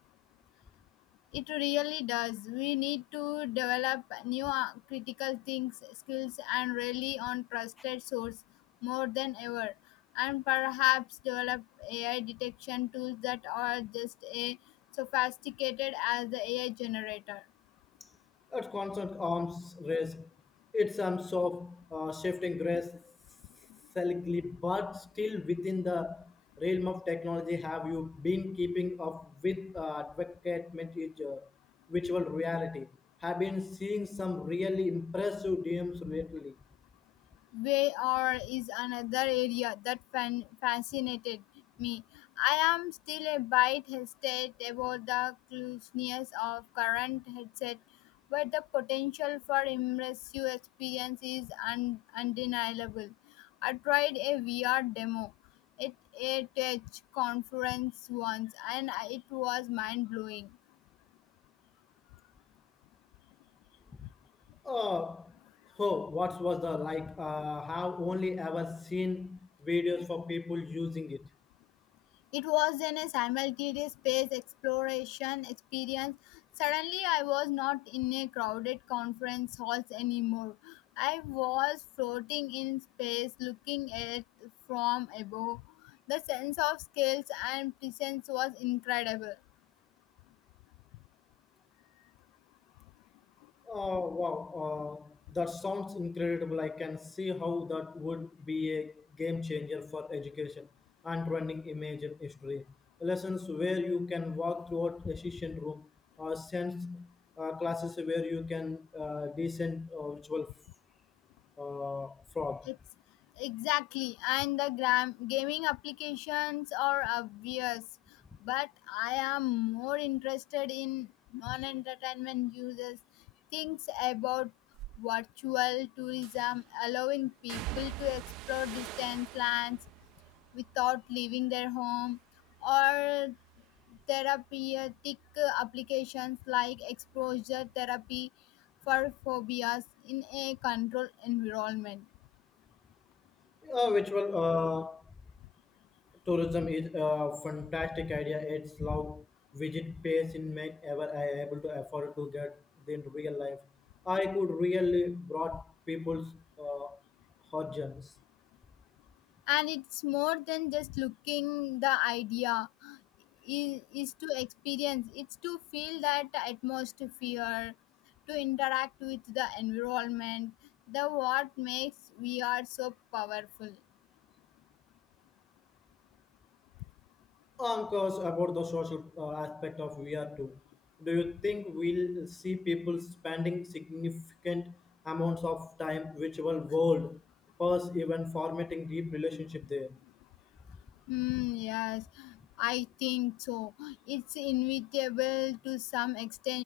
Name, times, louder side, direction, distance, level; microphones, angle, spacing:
voice 1, 1.3-8.4 8.8-9.7 10.1-14.6 15.0-17.4 37.5-41.4 41.8-42.0 42.4-47.8 48.3-53.1 53.6-55.3 55.8-56.8 57.1-60.5 72.3-76.2 76.6-85.6 86.1-89.4 112.7-112.8 113.4-117.8 118.4-121.1 121.3-123.0 123.5-124.5 125.0-128.2 128.5-129.8 130.5-132.2 132.6-133.3 134.1-138.3 138.9-142.0 159.5-163.0 163.5-167.7 168.3-170.5 170.9-171.9 172.2-173.8 191.1-196.6, left 21 dB, 75° left, 0.5 m, -33 dB
voice 2, 18.5-20.3 20.7-23.1 23.9-26.3 26.6-31.5 31.9-32.9 33.2-36.6 64.6-65.3 65.7-71.3 93.7-100.7 101.0-102.6 103.0-105.9 106.2-107.1 107.4-110.5 111.6-112.7 143.6-145.0 146.3-149.3 149.5-152.6 152.9-153.7 154.0-157.0 157.5-158.2 177.6-180.6 181.0-184.8 185.0-187.2 187.6-190.0, left 4 dB, 15° left, 0.4 m, -34 dB
sound 1, 124.7-125.0 126.2-126.7 127.5-131.7 132.0-132.7 133.0-136.3 136.6-137.7 138.0-138.2, right 18 dB, 65° right, 0.7 m, -46 dB
cardioid pair, 175°, 0 cm